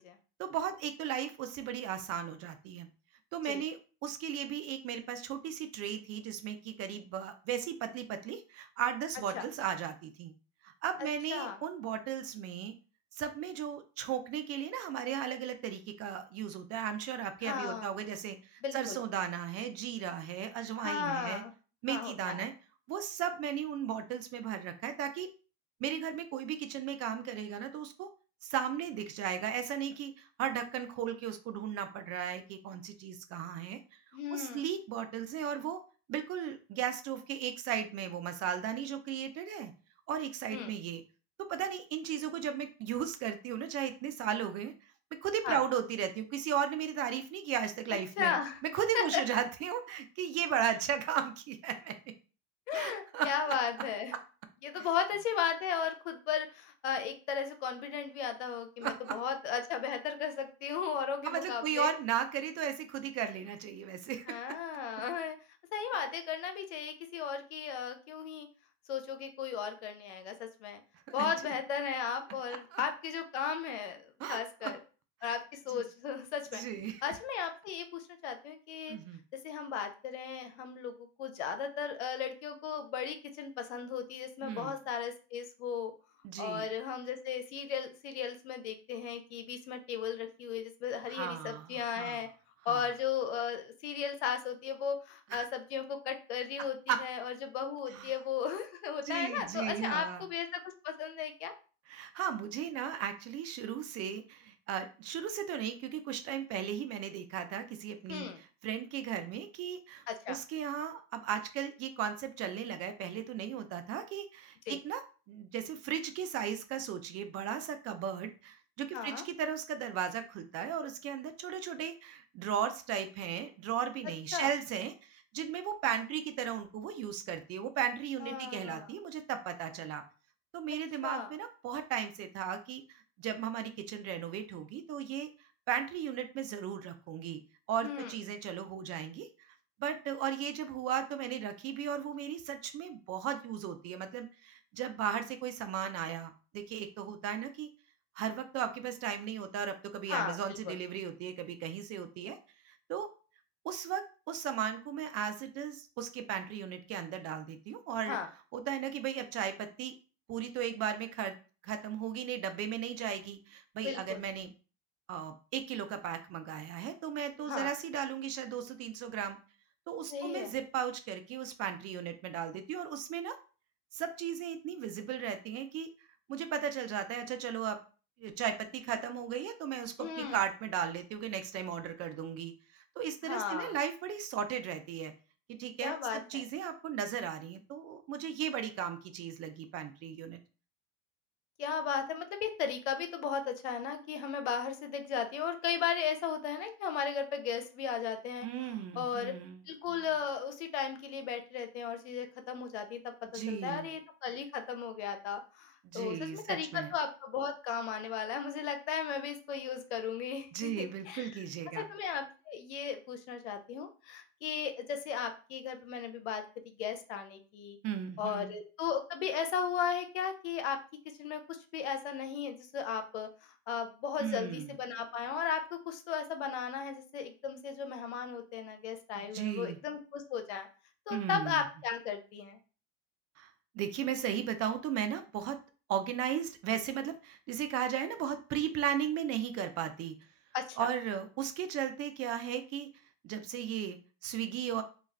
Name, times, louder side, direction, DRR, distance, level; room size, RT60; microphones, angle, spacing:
voice 1, 0.4-2.9 3.3-10.3 10.6-12.7 13.2-21.4 21.8-22.5 22.9-25.3 25.8-28.1 28.4-33.8 34.3-35.8 36.1-39.7 40.1-41.0 41.4-44.7 45.2-48.3 48.6-51.9 52.7-53.6 54.8-54.9 58.8-59.1 61.2-64.4 71.1-71.3 72.7-72.8 74.2-74.7 75.2-75.3 75.7-75.8 76.5-77.0 78.9-79.2 84.4-84.7 86.2-86.6 91.1-92.2 92.7-92.9 95.3-95.5 96.9-97.0 97.9-98.1 99.0-100.2 101.9-108.3 108.6-115.0 115.3-130.0 130.5-135.3 135.7-137.4 137.7-139.3 139.8-147.7 148.2-152.4 152.6-153.1 153.6-158.2 158.5-159.9 160.3-161.4 161.6-164.5 165.1-169.4 169.9-173.4 173.9-175.9 176.3-177.8 178.2-185.1 185.5-190.4 198.4-199.6 203.3-203.9 205.9-206.9 210.5-211.9 217.8-218.5 224.2-224.7 229.2-229.8 231.1-231.6 233.4-235.6 235.9-240.1 240.8-242.9 243.2-244.8, right 9 dB, 50° right, 9 dB, 0.5 m, -36 dB
voice 2, 17.4-17.9 18.6-19.0 20.8-21.5 21.9-22.5 34.1-34.6 40.5-40.7 45.4-45.6 48.2-48.6 48.9-49.2 52.7-54.1 54.6-61.9 64.3-65.4 65.7-68.5 68.9-70.8 71.1-74.8 75.2-76.6 77.0-79.0 79.4-85.9 86.4-92.3 92.7-101.5 108.1-108.4 110.1-110.4 114.7-114.8 118.9-119.2 124.3-124.5 128.2-128.9 131.0-131.3 137.8-138.1 150.1-150.7 158.1-158.3 163.8-164.2 167.5-167.7 170.1-170.5 180.0-180.4 183.2-183.8 185.8-186.4 191.6-198.5 199.0-199.3 199.7-211.4 211.8-217.8 218.2-220.8 221.2-230.7 231.1-232.6 240.5-240.9, left 7 dB, 85° left, 7 dB, 0.6 m, -36 dB
2.3 x 2.3 x 3.1 m, 0.35 s
supercardioid pair, 95°, 33 cm